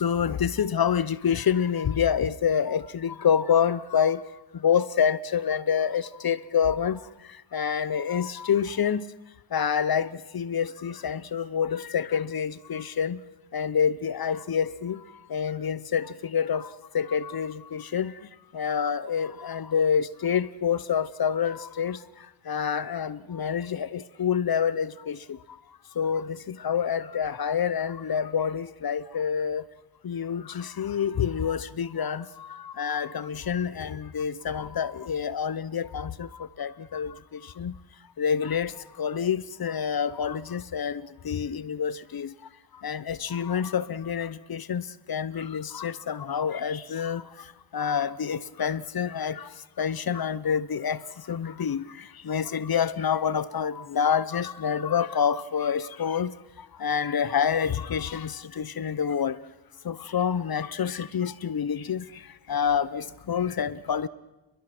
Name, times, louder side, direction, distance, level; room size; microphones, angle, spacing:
voice 1, 0.0-4.2 4.6-7.0 7.5-9.0 9.5-10.1 10.3-13.2 13.5-15.0 15.3-16.1 16.3-16.6 16.9-18.1 18.5-22.0 22.5-25.1 26.0-26.3 26.6-29.6 30.0-32.2 32.8-36.1 36.6-37.1 37.6-37.7 38.2-38.7 39.0-42.3 42.8-44.8 45.1-47.2 47.7-49.3 49.8-51.0 51.3-51.8 52.3-56.3 56.8-58.3 58.6-59.3 59.9-62.0 62.5-64.1, left 7 dB, 50° left, 1.0 m, -27 dB
29.0 x 22.0 x 6.1 m
cardioid pair, 80°, 46 cm